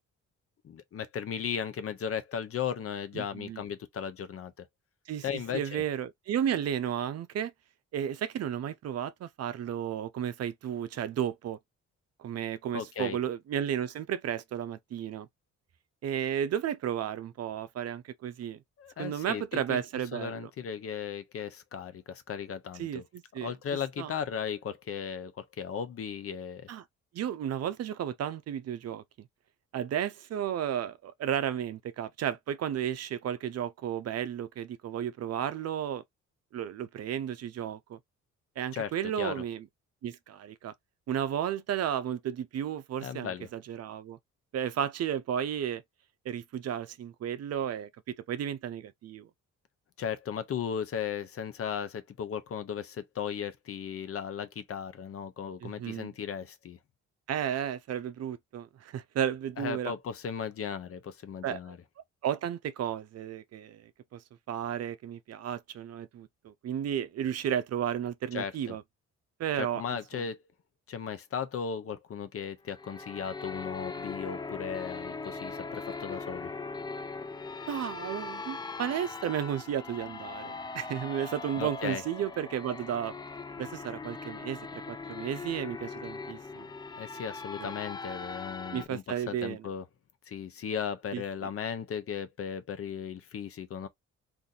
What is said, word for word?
D mettermi lì anche mezz'oretta al giorno e già mi Mh-mh. cambia tutta la giornata. Sì, Te sì, sì, è invece? vero. Io mi alleno anche e sai che non ho mai provato a farlo come fai tu, cioè dopo, come come sfogo. Okay. Lo mi alleno sempre presto la mattina e dovrei provare un po' a fare anche così. Eh Secondo me sì, ti potrebbe ti essere posso bello. garantire che che scarica, scarica Sì, tanto. sì, sì, Oltre ci alla sta. chitarra hai qualche qualche hobby che Ah, io una volta giocavo tanto ai videogiochi. Adesso, uhm, raramente cap cioè poi quando esce qualche gioco bello che dico: "Voglio provarlo", lo lo prendo, ci gioco. E anche certo, quello chiaro. mi mi scarica. Una volta molto di più, È forse anche bello. esageravo. Beh, è facile poi rifugiarsi in quello e capito, poi diventa negativo. Certo, ma tu se senza se tipo qualcuno dovesse toglierti la la chitarra, no, co come ti Mh-mh. sentiresti? Eh, eh, sarebbe brutto, sarebbe Eh, po dura. posso immaginare, posso Beh, immaginare. ho tante cose che che posso fare, che mi piacciono e tutto, quindi riuscirei a trovare Certo, un'alternativa. certo, Però ma insomma c'è c'è mai stato qualcuno che ti ha consigliato un hobby oppure hai così sempre fatto da solo? mah, uhm, in palestra mi han consigliato di andare. È stato un buon Okay, consiglio perché vado da adesso sarà qualche mese, tre, quattro mesi e mi piace tantissimo. eh sì Cioè, assolutamente, è mi un fa un stare bene. passatempo sì, sia Sì, per la sì. mente che pe per il fisico, no?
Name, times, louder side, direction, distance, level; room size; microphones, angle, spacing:
voice 1, 0.6-4.7 5.2-5.8 12.7-13.2 18.8-19.8 20.1-23.0 23.4-26.7 38.7-38.9 39.2-39.4 43.0-43.5 50.0-56.8 59.6-61.8 68.3-68.8 69.6-70.4 70.9-76.5 81.6-82.0 87.0-89.8 90.3-93.9, left 7 dB, 50° left, 0.7 m, -36 dB
voice 2, 3.2-3.6 5.1-7.5 7.9-11.6 12.2-15.3 16.0-18.6 19.0-20.5 22.8-23.5 24.0-24.1 26.7-26.8 27.1-29.0 29.7-36.0 36.5-38.0 38.6-39.7 40.0-40.7 41.1-44.2 44.5-45.8 46.2-49.3 55.6-56.1 57.3-59.9 61.4-61.8 62.2-64.2 64.5-68.8 69.4-69.8 70.1-70.2 77.7-83.1 83.6-86.7 87.6-87.7 88.7-89.7 91.1-91.5, right 9 dB, 55° right, 0.5 m, -33 dB
sound 1, 72.7-88.9, left 4 dB, 15° left, 0.4 m, -40 dB
2.6 x 2.6 x 3.9 m
cardioid pair, 90°, 30 cm